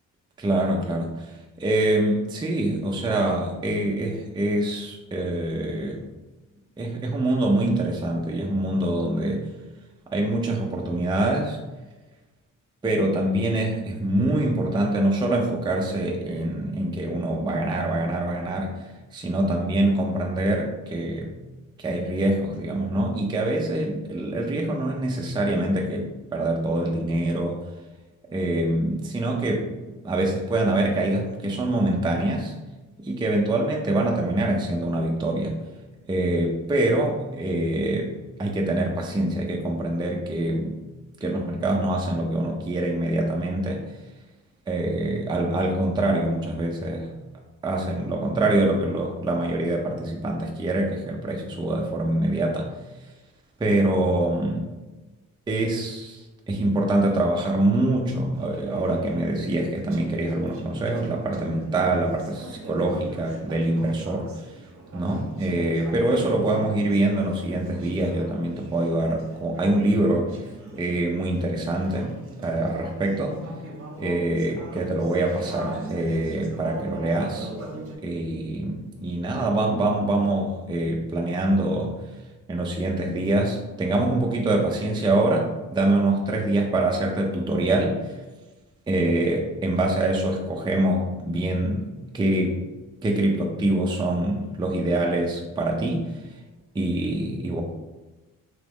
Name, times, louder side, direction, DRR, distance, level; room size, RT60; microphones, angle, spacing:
voice 1, 0.4-6.0 6.8-9.4 10.1-11.6 12.8-18.8 19.1-21.3 21.8-27.6 28.3-29.7 30.0-32.5 33.0-35.6 36.1-38.1 38.4-40.8 41.2-43.8 44.7-47.1 47.6-52.7 53.6-54.7 55.5-64.5 64.9-70.3 70.7-72.1 72.4-73.4 74.0-77.5 78.0-81.9 82.5-88.1 88.9-92.6 93.0-96.2 96.7-97.6, right 1 dB, 15° right, 0 dB, 0.4 m, -25 dB
Conversation / Chatter, 58.3-78.0, right 2 dB, 45° right, 0.9 m, -41 dB
3.0 x 2.4 x 3.4 m, 1.1 s
cardioid pair, 95°, 32 cm